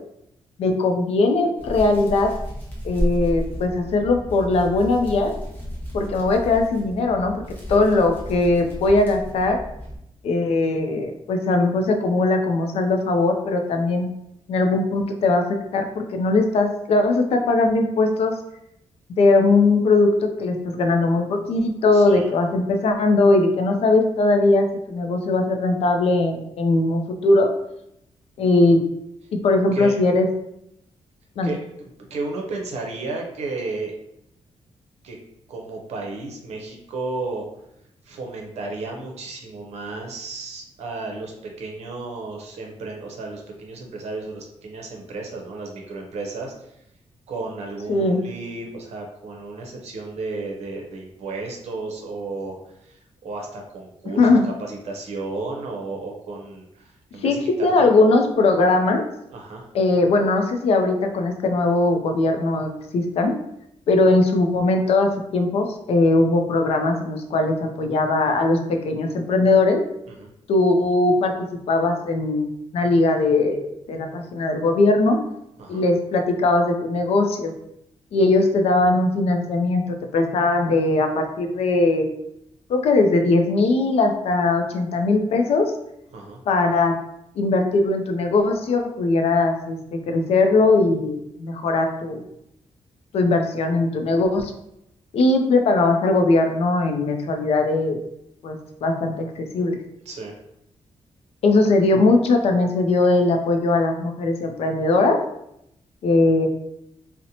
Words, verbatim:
¿Me conviene en realidad eh, pues hacerlo por la buena vía? Porque me voy a quedar sin dinero, ¿no? Porque todo lo que voy a gastar, eh, pues a lo mejor se acumula como saldo a favor, pero también en algún punto te va a afectar porque no le estás, le vas a estar pagando impuestos de un producto que le estás ganando muy poquito, sí. de que vas empezando y de que no sabes todavía si tu negocio va a ser rentable en, en un futuro. Eh, y por ejemplo, que, si eres... Que, que uno pensaría que, que como país, México fomentaría muchísimo más a los pequeños, empre- o sea, los pequeños empresarios o las pequeñas empresas, ¿no? Las microempresas, con algún, sí. o sea, con alguna excepción de, de, de impuestos o, o hasta con cursos, uh-huh. capacitación o, o con... Sí existen algunos programas, eh, bueno, no sé si ahorita con este nuevo gobierno existan, pero en su momento, hace tiempos, eh, hubo programas en los cuales apoyaba a los pequeños emprendedores. Uh-huh. Tú participabas en una liga de, de la página del gobierno y les platicabas de tu negocio y ellos te daban un financiamiento, te prestaban de a partir de, creo que desde diez mil hasta ochenta mil pesos uh-huh. para invertirlo en tu negocio, pudieras este, crecerlo y mejorar tu, tu inversión en tu negocio. Y le pagabas al gobierno en mensualidades pues bastante accesibles. Sí. Eso se dio mucho, también se dio el apoyo a las mujeres emprendedoras. Eh,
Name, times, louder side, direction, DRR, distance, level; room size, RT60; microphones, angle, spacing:
voice 1, 0.6-2.3 2.8-5.3 5.9-7.4 7.7-9.6 10.2-14.1 14.5-18.3 19.1-27.5 28.4-28.8 29.3-30.3 31.4-31.5 47.9-48.2 54.2-54.4 57.2-59.0 59.7-63.3 63.9-69.8 70.5-71.3 71.7-72.5 72.7-73.6 73.9-75.2 75.7-77.5 78.1-82.1 82.7-85.7 86.5-86.9 87.4-92.2 93.1-94.5 95.1-98.0 98.4-99.8 101.4-105.2 106.0-106.5, left 2 dB, 65° left, 4 dB, 0.4 m, -20 dB
Hands, 1.6-10.0, equal, 15° left, 0.6 m, -32 dB
voice 2, 21.9-22.3 29.7-30.0 31.4-33.9 35.0-35.2 35.5-37.5 38.0-46.7 47.3-57.9 59.3-59.7 70.1-70.3 75.6-75.8 86.1-86.4 100.1-100.4, right 3 dB, 75° right, 1 dB, 0.6 m, -33 dB
2.7 x 2.0 x 2.7 m, 0.79 s
wide cardioid pair, 170°, 11 cm